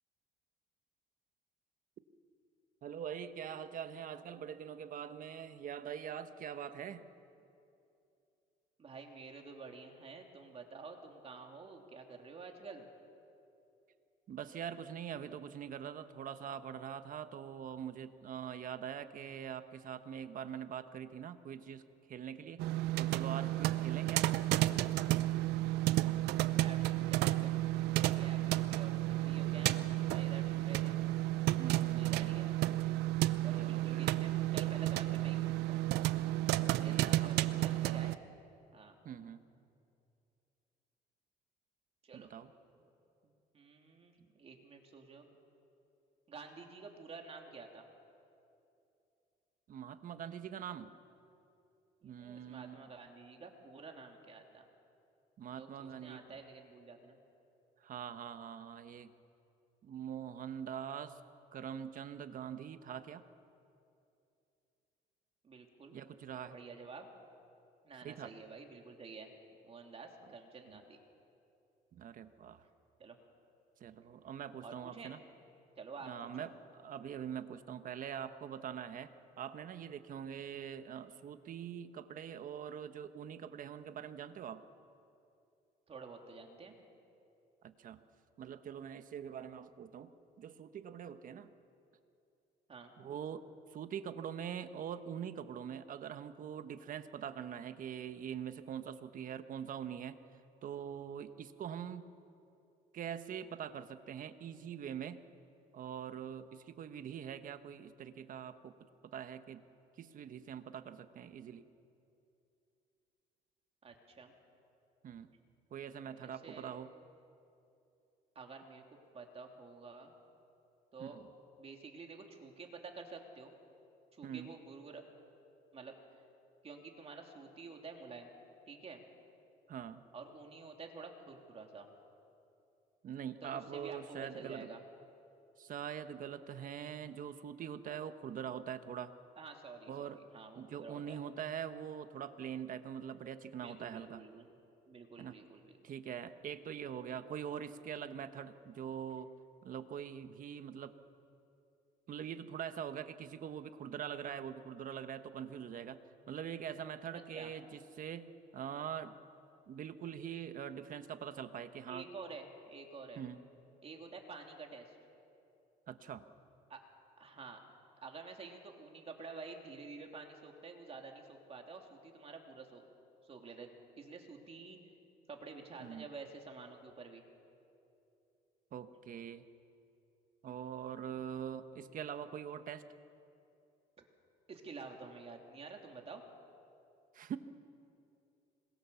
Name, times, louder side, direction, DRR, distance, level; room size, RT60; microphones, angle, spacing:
voice 1, 2.8-7.1 14.3-22.6 23.0-24.3 31.6-32.3 33.6-34.1 36.5-37.3 39.0-39.4 42.1-42.5 49.7-50.9 52.0-52.8 55.4-56.2 57.8-59.1 59.8-61.2 61.5-63.2 65.9-66.6 68.0-68.3 70.7-70.8 71.9-72.6 73.8-75.2 76.0-84.6 87.6-88.0 88.4-91.5 93.0-100.2 100.6-102.1 102.9-105.2 105.7-108.7 109.0-109.6 110.0-111.6 115.0-115.3 115.7-116.9 121.0-121.3 124.2-124.5 129.7-130.0 133.0-134.7 135.6-139.1 139.9-140.2 140.5-144.2 145.2-145.4 145.8-149.3 149.6-150.9 152.1-156.0 156.3-159.1 159.7-162.1 163.2-163.4 165.9-166.2 175.8-176.1 178.7-179.5 180.4-182.8 187.1-187.4, right 9 dB, 55° right, 10 dB, 1.3 m, -43 dB
voice 2, 8.8-12.9 26.6-27.5 27.9-30.9 31.6-32.5 33.4-35.9 36.7-38.2 38.7-38.9 42.0-42.3 43.2-45.4 46.3-47.8 52.0-54.7 55.5-57.2 65.4-66.0 66.4-67.1 67.8-69.3 69.6-71.0 73.0-73.2 74.6-75.1 75.8-76.5 85.9-86.7 92.7-92.9 113.8-114.3 116.1-116.7 118.3-118.8 119.1-120.1 120.9-121.2 121.6-123.5 124.1-125.0 125.7-126.0 126.6-128.3 128.7-129.0 130.1-131.9 133.4-134.8 139.4-141.2 143.6-144.5 144.9-145.9 157.1-157.5 161.9-163.2 163.8-164.9 166.7-166.8 167.2-167.6 168.0-172.8 173.2-174.8 175.3-177.2 184.0-184.1 184.5-186.2, right 4 dB, 35° right, 3 dB, 3.3 m, -50 dB
Popcorn Real, 22.6-38.1, right 16 dB, 90° right, 0.7 m, -32 dB
26.5 x 22.0 x 7.1 m, 2.7 s
cardioid pair, 110°, 17 cm